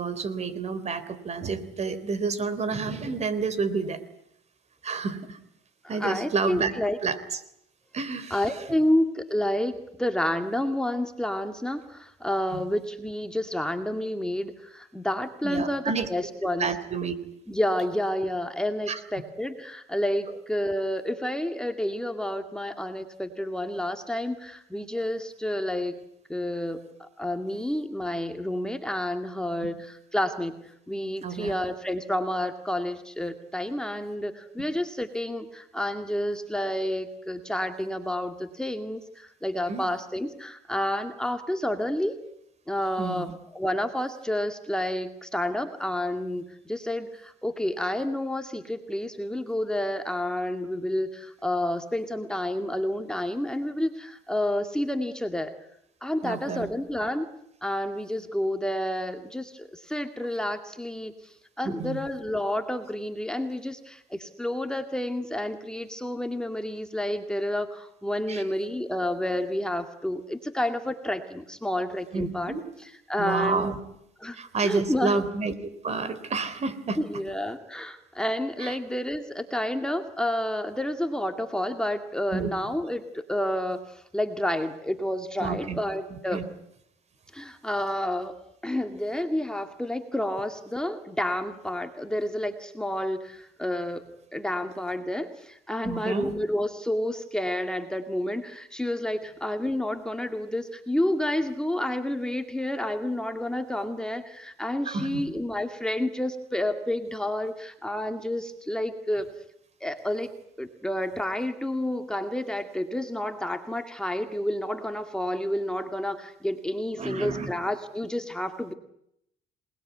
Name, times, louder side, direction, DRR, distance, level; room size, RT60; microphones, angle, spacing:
voice 1, 0.0-4.0 4.8-5.4 5.9-6.7 7.0-7.4 7.9-8.4 12.5-12.6 15.4-16.1 16.6-17.2 18.9-19.0 31.2-31.5 39.7-39.8 43.0-43.3 56.2-56.7 61.6-62.0 68.3-68.4 72.1-72.6 73.2-73.8 74.3-77.0 78.6-78.8 82.3-82.5 85.4-85.8 86.1-86.4 95.8-96.3 104.9-105.2 117.0-117.5, right 4 dB, 40° right, 14 dB, 3.6 m, -30 dB
voice 2, 5.8-7.0 8.3-16.7 17.5-26.0 26.3-30.6 30.9-42.2 42.7-55.5 56.0-57.3 57.6-72.5 72.8-73.7 74.2-75.2 77.0-86.4 87.3-88.3 88.6-94.0 94.3-109.3 109.8-110.3 110.6-118.7, left 1 dB, 5° left, 6 dB, 2.3 m, -30 dB
27.5 x 20.5 x 9.5 m, 0.76 s
cardioid pair, 110°, 17 cm